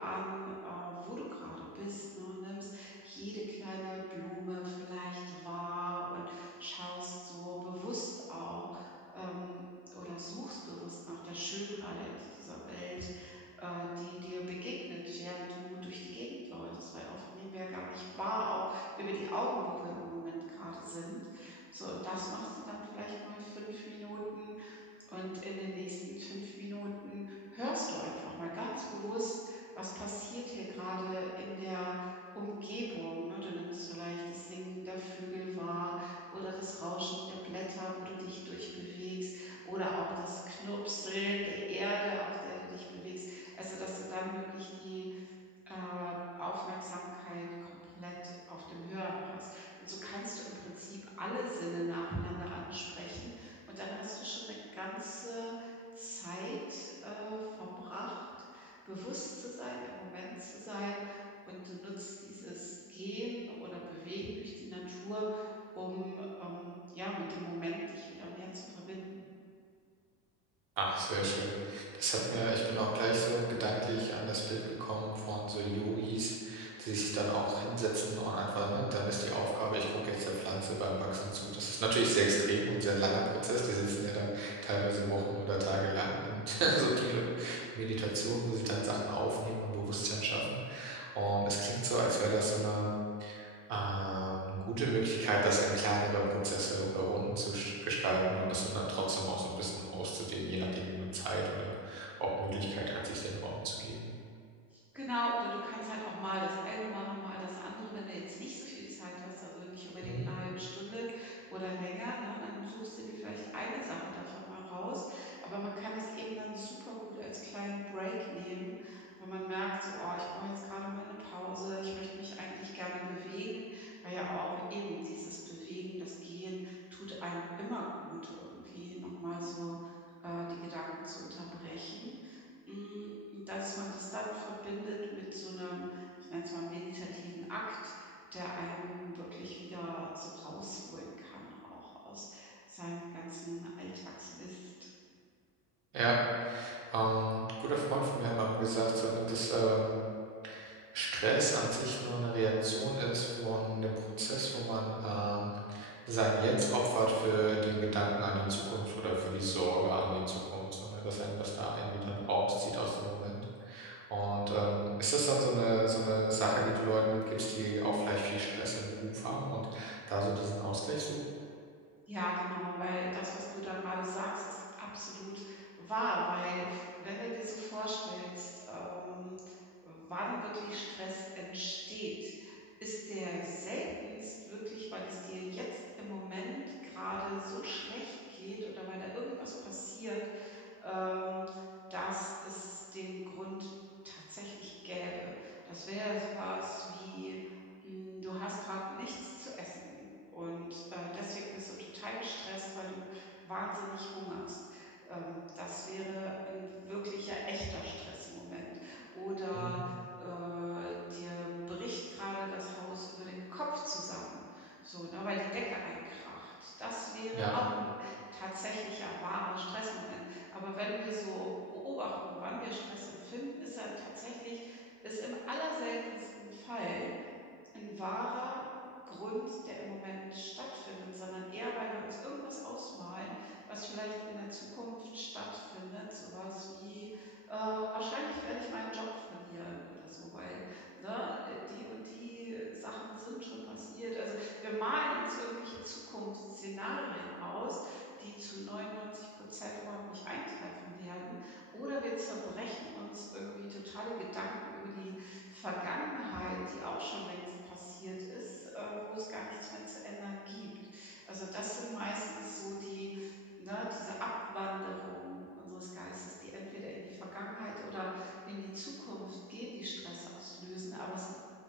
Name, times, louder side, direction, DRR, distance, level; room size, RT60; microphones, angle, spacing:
voice 1, 0.0-9.6 9.9-24.8 25.1-45.3 45.7-69.2 104.7-144.9 172.1-193.7 194.0-200.1 200.3-227.3 227.7-228.6 229.1-271.4, equal, 5° right, -7 dB, 0.3 m, -41 dB
voice 2, 70.8-92.9 93.2-104.1 110.0-110.3 145.9-150.0 150.4-171.2 209.5-209.8 217.3-217.5, right 2 dB, 80° right, -2 dB, 0.7 m, -33 dB
2.0 x 2.0 x 3.1 m, 2.2 s
supercardioid pair, 90°, 45 cm